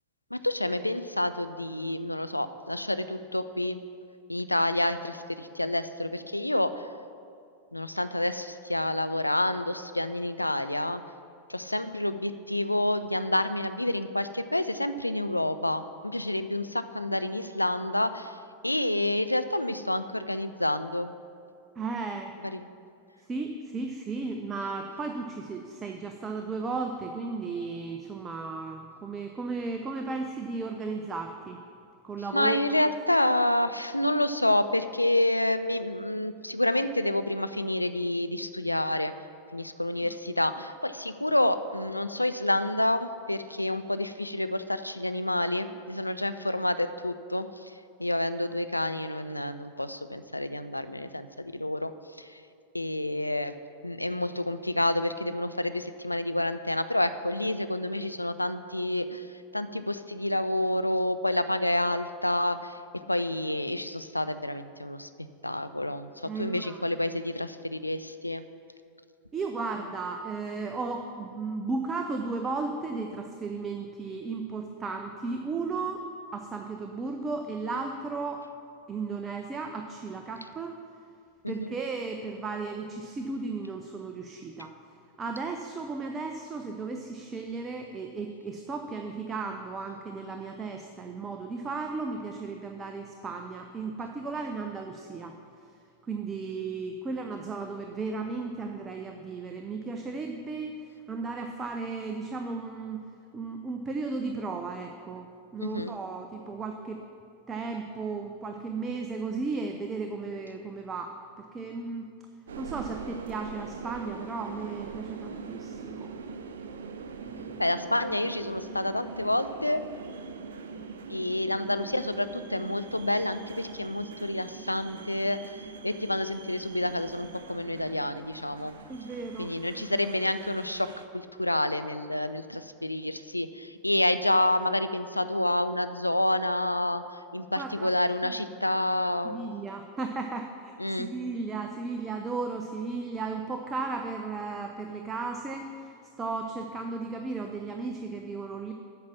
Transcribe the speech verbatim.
Ma tu ci hai mai pensato di, non lo so, lasciare tutto qui in Italia, di trasferirti all'estero? Perché io, nonostante adesso stia lavorando, studiando in Italia, ho sempre l'obiettivo di andarmene a vivere in qualche paese, sempre in Europa. Mi piacerebbe un sacco andare in Islanda e, e in realtà mi sto anche organizzando. Eh, Per- sì, sì, sì, ma poi tu ci se- sei già stata due volte, quindi insomma, come, come- come pensi di organizzarti? Col Ma in lavoro? realtà non lo so perché mi- mh, sicuramente devo prima finire di, di studiare, finisco l'università. Poi di sicuro mh, non so Islanda perché è un po' difficile portarci gli animali, mi sono già informata e tutto. Io avendo due cani non, non posso pensare di andarmene senza di loro. E mh, è molto complicato perché devono fare due settimane di quarantena, però ecco, lì secondo me ci sono tanti tanti posti di lavoro, poi la paga è alta e poi io ci sono stata, è veramente uno spettacolo. Non so, Eh, tu invece in quale immagino. paese ti trasferiresti? Io guarda, eh, ho mm, bucato due volte dei trasferimenti importanti, uno a San Pietroburgo e l'altro in Indonesia, a Cilacap, Mhm. perché per varie vicissitudini non sono riuscita. Adesso come adesso, se dovessi scegliere, e, e- e sto pianificando anche nella mia testa il modo di farlo, mi piacerebbe andare in Spagna, in particolare in Andalusia. Quindi quella è una zona dove veramente andrei a vivere. Mi piacerebbe andare a fare, diciamo, un, un- un periodo di prova, ecco, non lo Mhm. so, tipo qualche tempo, qualche mese così e vedere come, come va. Perché mh, non so se a te piace la Spagna, però a me piace tantissimo. Beh, la Spagna io ci sono stata tante volte e l'Andalusia soprattutto è molto bella anche perché è molto rilassante e ti fanno sentire subito a casa, sono un po' come noi italiani, diciamo. È vero. Quindi non ci sarebbe neanche uno shock culturale nel, nel trasferirsi. E hai già magari pensato a una zona in Guarda, particolare, una sì. città? Siviglia, Mm, Siviglia, Siviglia, adoro Siviglia, è un po' cara per, eh, per le case, sto cercando di capire, ho degli amici che vivono lì.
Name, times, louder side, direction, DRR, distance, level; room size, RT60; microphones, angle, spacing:
voice 1, 0.3-3.8 4.3-6.9 7.7-11.0 11.5-18.4 18.6-21.1 22.4-22.7 32.3-39.1 39.5-52.4 52.7-53.5 53.8-62.8 63.1-65.1 65.4-68.4 81.4-81.7 105.6-105.9 117.6-119.8 121.1-125.6 125.8-128.8 129.4-130.9 131.1-139.5 140.8-141.1, left 1 dB, 85° left, 11 dB, 0.3 m, -28 dB
voice 2, 21.8-22.3 23.3-31.6 32.0-32.9 66.2-66.8 69.3-76.0 76.3-78.4 78.9-80.7 81.5-84.7 85.2-95.3 96.1-100.8 101.1-103.0 103.3-105.3 105.5-107.0 107.5-112.1 112.6-116.2 117.2-117.6 128.9-129.5 129.8-129.9 137.6-137.9 138.2-138.4 139.2-148.7, right 4 dB, 20° right, 4 dB, 0.6 m, -35 dB
sound 1, 112.5-131.0, right 5 dB, 65° right, 0.5 m, -42 dB
8.7 x 5.8 x 7.2 m, 2.4 s
figure-of-eight pair, 90°, 0 cm